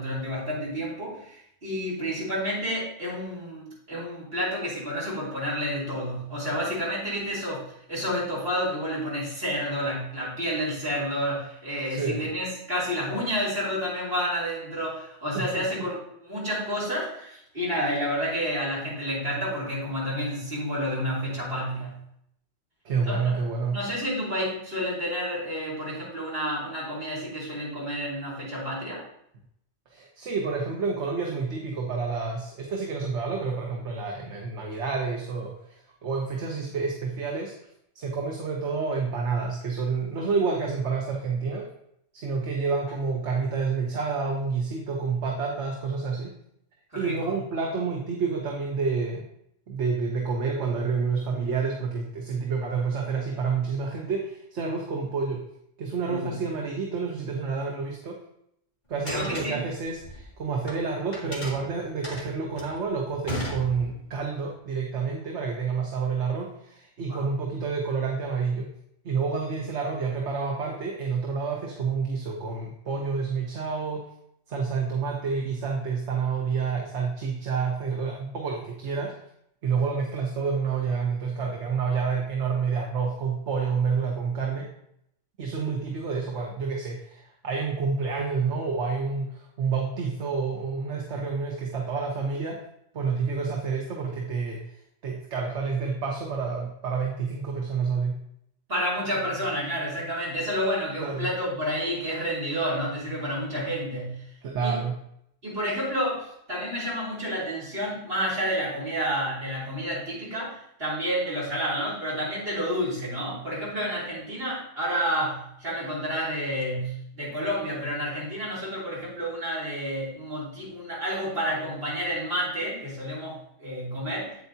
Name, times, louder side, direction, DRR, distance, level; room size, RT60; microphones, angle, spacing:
voice 1, 0.0-16.0 16.2-21.9 23.0-23.4 23.7-29.0 46.9-47.3 56.1-56.4 59.1-59.6 67.1-67.2 98.7-104.1 104.6-104.8 105.4-124.4, equal, 55° right, -7 dB, 3.5 m, -30 dB
voice 2, 11.9-12.2 15.3-15.9 22.8-23.8 29.9-37.5 37.9-41.7 42.1-46.3 46.9-49.2 49.7-55.4 55.8-58.2 58.9-68.7 69.0-74.1 74.5-79.1 79.6-84.7 85.4-92.6 92.9-98.2 101.0-101.3 104.4-104.9, right 5 dB, 70° right, 0 dB, 1.2 m, -29 dB
sound 1, 58.9-60.8 61.1-64.2, equal, 40° left, 1.9 m, -36 dB
8.3 x 8.1 x 2.8 m, 0.74 s
omnidirectional pair, 1.2 m